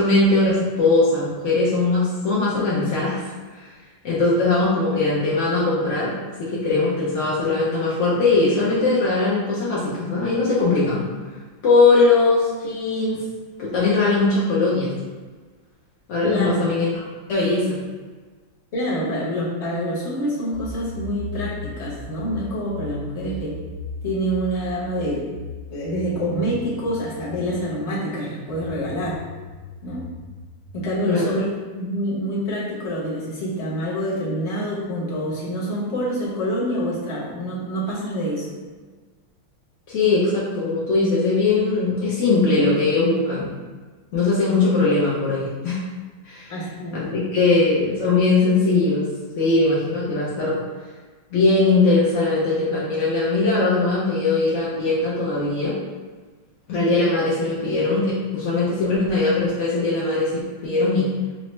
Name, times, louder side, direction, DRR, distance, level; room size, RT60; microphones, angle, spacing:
voice 1, 0.0-3.2 3.6-3.7 4.0-11.1 11.6-13.2 13.6-14.9 16.1-17.0 17.3-17.8 31.1-31.3 39.9-43.5 44.1-45.8 46.2-46.5 46.9-49.1 49.4-50.6 51.3-55.8 56.7-61.1, left 3 dB, 65° left, -7 dB, 0.7 m, -20 dB
voice 2, 16.2-16.7 18.7-23.5 24.0-25.3 25.7-29.2 29.8-30.0 30.7-38.5 46.5-47.1 47.5-47.7, equal, 45° left, -6 dB, 1.1 m, -26 dB
sound 1, 20.5-27.8 28.5-31.0, left 3 dB, 60° right, 0.8 m, -37 dB
5.2 x 2.0 x 3.1 m, 1.4 s
omnidirectional pair, 2.0 m